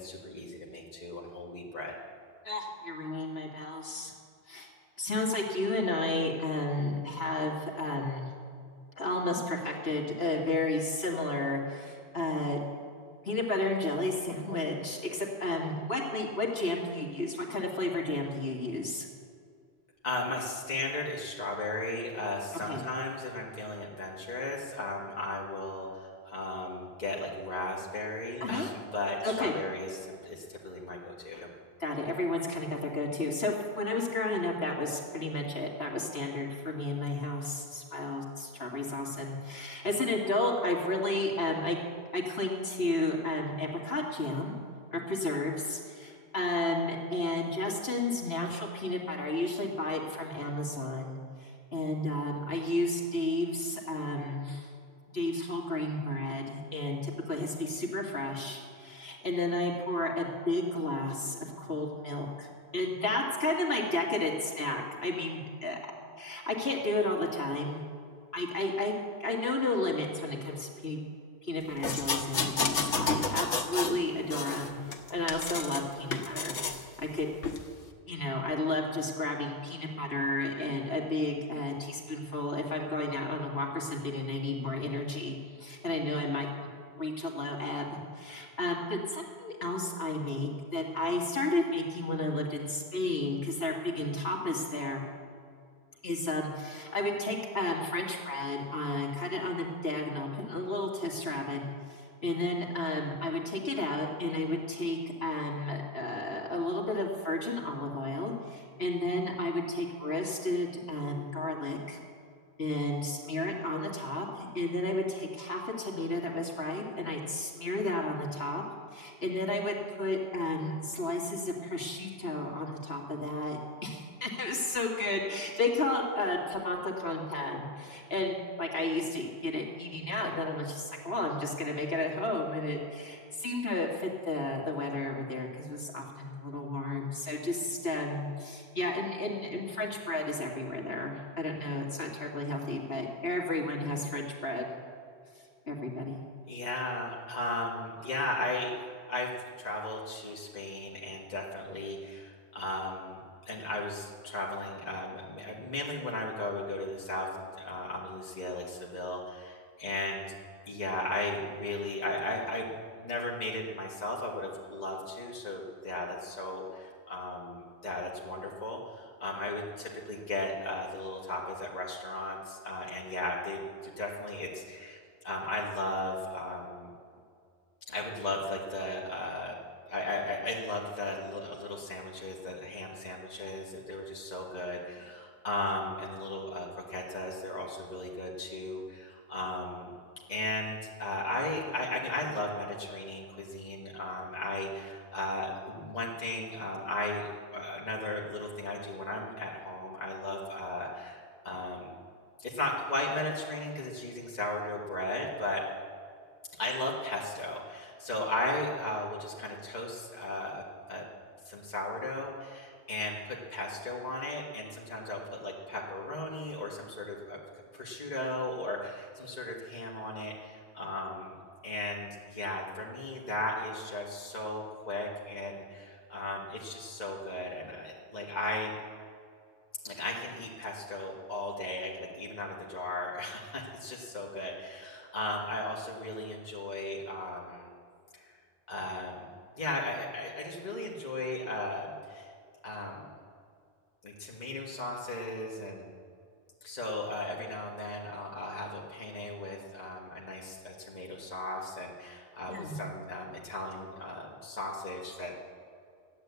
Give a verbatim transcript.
Super easy to make too on whole wheat bread. Ah, you're ringing my bells. Sounds like you and I um, have um, almost perfected a very similar uh, peanut butter and jelly sandwich, except um, what what jam do you use? What kind of flavor jam do you use? Uh, my standard is strawberry. Uh, Okay. sometimes, if I'm feeling adventurous, um, I will um, get like raspberry, Uh-huh. but Okay. strawberry is, is typically my go-to. Got it. Everyone's kind of got their go-to. So when I was growing up, that was pretty much it. That was standard for me in my house as well. Strawberry sauce. And as an adult, I've really um, I I cling to um, apricot jam or preserves. Um, and Justin's natural peanut butter. I usually buy it from Amazon, and um, I use Dave's um, Dave's whole grain bread, and typically it has to be super fresh. And then I pour a big glass of cold milk. And that's kind of my decadent snack. I mean, uh, I can't do it all the time. I I, I, I know no limits when it comes to pe- peanut butter and jelly sandwiches. I absolutely adore them. And I also love peanut butter. I could, you know, I love just grabbing peanut butter and a big uh, teaspoonful if I'm going out on a walk or something and I need more energy. And I know I might reach a low ebb. Um, but something else I make that I started making when I lived in Spain, because they're big in tapas there, is um, I would take um, French bread, uh, cut it on the diagonal, put in a little toaster oven, and then um, I would take it out and I would take um, uh, a little bit of virgin olive oil, and then I would take roasted um, garlic and smear it on the top, and then I would take half a tomato that was ripe and I'd smear that on the top, and then I would put um, slices of prosciutto on the top of that. It was so good. They call it uh, tomato con pan, and like I used to get it eating out, and then I was just like, well, I'm just gonna make it at home, and it seemed to fit the, the weather over there because it was often a little warm. So just, um, yeah, and, and, and French bread is everywhere there. I don't know, it's not terribly healthy, but everyone has French bread. Everybody. Yeah, um, yeah, I, I've traveled to Spain and definitely, um, and I was traveling, um, mainly when I would go, I would go to the south, uh, Andalusia, like Seville, and yeah, I really, I, I, I never made it myself. I would have loved to. So yeah, that's so, um, yeah, that's wonderful. Um, I would typically get uh, the little tapas at restaurants, uh, and yeah, they definitely. It's. Um, I love. Um, I would love like the. Uh, I, I I I loved the little, little sandwiches, the ham sandwiches. They were just so good. Um, and the little uh, croquetas, they're also really good too. Um, and uh, I, I, I mean, I love Mediterranean cuisine. Um, I, uh, one thing, um, I, uh, another little thing I do when I'm at home, I love, uh, um, it's not quite Mediterranean because it's using sourdough bread, but I love pesto. So I uh, will just kind of toast uh, uh, some sourdough and put pesto on it, and sometimes I'll put like pepperoni or some sort of uh, prosciutto or some sort of ham on it. Um, and yeah, for me, that is just so quick, and um, it's just so good. And I, like I, like I can eat pesto all day, like, like even out of the jar. It's just so good. Um, I also really enjoy. Um, um, yeah, I, I, I just really enjoy. Uh, um, like tomato sauces, and so uh, every now and then I'll, I'll have a penne with um, a nice uh, tomato sauce, and uh, with some um, Italian uh, sausage that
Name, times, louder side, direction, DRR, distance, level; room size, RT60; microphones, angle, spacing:
voice 1, 0.0-1.9 20.0-31.5 146.5-149.3 149.6-153.2 153.4-160.2 160.7-162.7 163.0-175.0 175.2-176.9 177.9-179.5 179.8-189.9 190.3-201.9 202.4-205.6 206.6-210.6 210.9-211.0 211.4-217.4 217.7-221.3 221.6-228.7 229.8-237.7 238.1-238.3 238.7-239.3 239.6-242.3 242.6-243.0 244.0-245.9 246.6-255.4, left 2 dB, 35° left, -3 dB, 1.6 m, -36 dB
voice 2, 2.4-4.1 4.5-4.7 5.0-8.3 9.0-12.6 13.2-19.1 22.7-22.8 28.4-28.7 29.2-29.5 31.8-41.8 42.1-44.6 44.9-54.7 55.1-65.8 66.2-67.8 68.3-68.9 69.2-71.0 71.4-76.6 77.0-77.3 78.1-86.5 87.0-95.0 96.0-112.0 112.6-118.6 118.9-144.7 145.7-146.2 252.5-252.8, left 2 dB, 60° left, -1 dB, 2.3 m, -32 dB
sound 1, 71.8-74.0 74.3-75.8 76.1-76.8 77.4-77.6, left 4 dB, 75° left, 1.4 m, -31 dB
14.0 x 10.0 x 8.1 m, 2.3 s
omnidirectional pair, 1.2 m